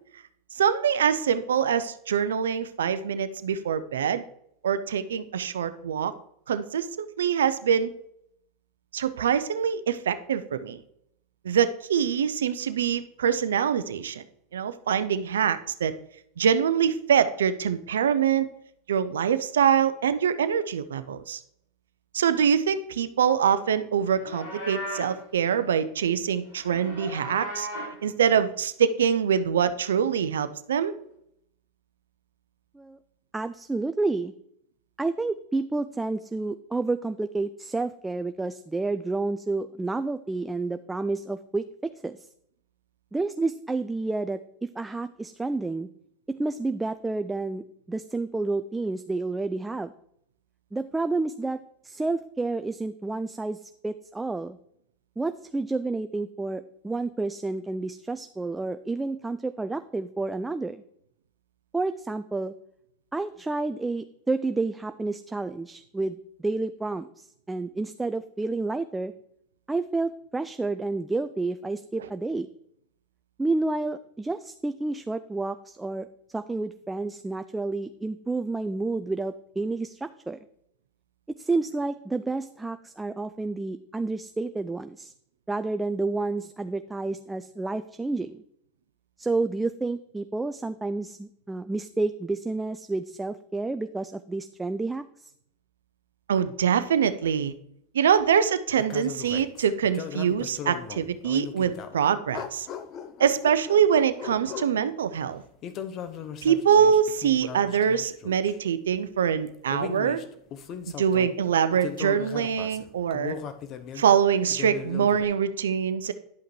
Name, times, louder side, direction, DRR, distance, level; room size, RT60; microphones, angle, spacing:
voice 1, 0.5-4.2 4.6-6.1 6.5-7.9 8.9-10.8 11.4-14.2 14.5-15.9 16.4-18.5 18.9-21.4 22.1-27.7 28.0-30.9 96.3-97.5 97.9-102.7 103.2-105.4 106.4-110.2 110.9-113.3 114.0-116.1, right 8 dB, 85° right, 12 dB, 0.5 m, -24 dB
Livestock farm animals working animals, 24.1-25.2 26.5-28.0, equal, 85° left, 3.1 m, -36 dB
voice 2, 33.3-34.3 35.0-42.2 43.1-45.9 46.3-47.6 47.9-49.9 50.7-53.6 53.8-54.6 55.2-60.8 61.7-62.5 63.1-69.1 69.7-72.5 73.4-76.1 76.3-80.4 81.4-85.1 85.5-88.4 89.2-95.3, right 3 dB, 10° right, 10 dB, 0.3 m, -30 dB
sound 1, 98.8-102.0 102.3-104.8 105.6-108.6 109.5-111.4 111.7-114.1 114.5-115.2, left 8 dB, 45° left, 0.7 m, -38 dB
10.5 x 5.6 x 3.1 m, 0.73 s
hypercardioid pair, 100°, 0 cm